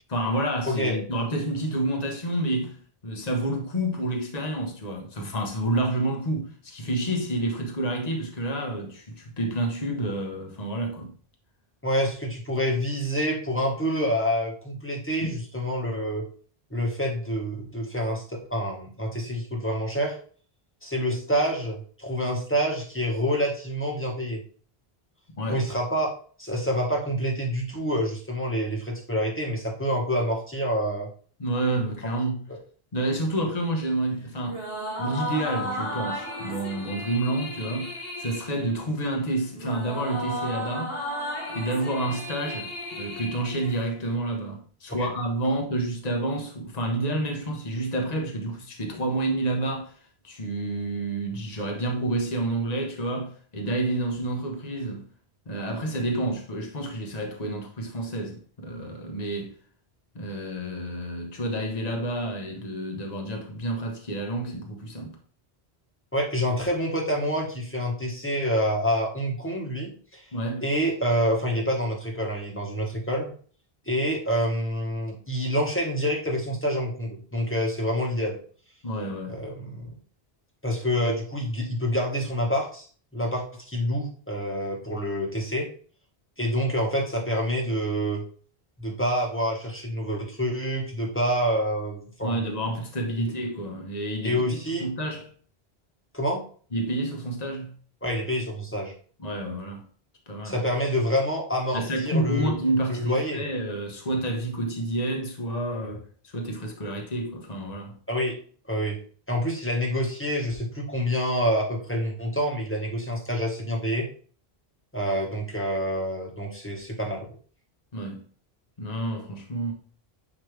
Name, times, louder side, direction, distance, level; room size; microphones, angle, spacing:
voice 1, 0.1-2.8 3.0-11.1 15.2-15.3 25.4-25.6 31.4-32.5 32.9-34.7 35.0-37.9 38.2-40.9 41.5-49.9 50.2-55.0 55.5-59.5 60.1-65.1 70.3-70.7 78.8-79.4 92.2-94.5 94.8-95.3 96.7-97.7 99.2-99.8 100.3-100.6 101.7-108.0 117.9-118.2 118.8-119.7, right 1 dB, 40° left, 1.3 m, -29 dB
voice 2, 0.7-1.0 11.8-16.3 16.7-20.2 20.8-24.4 25.5-26.1 26.4-31.1 32.5-32.6 45.0-45.1 66.1-70.2 70.6-73.3 73.9-78.4 79.3-79.9 80.6-82.9 83.1-85.7 86.4-88.2 88.8-92.5 93.2-93.3 94.2-94.9 96.1-96.4 98.0-98.9 100.4-102.5 102.9-103.4 108.1-108.4 108.7-109.0 109.3-114.1 114.9-117.3, equal, 10° left, 1.6 m, -27 dB
sound 1, 34.4-44.1, equal, 70° left, 1.6 m, -35 dB
9.6 x 3.3 x 3.4 m
omnidirectional pair, 1.1 m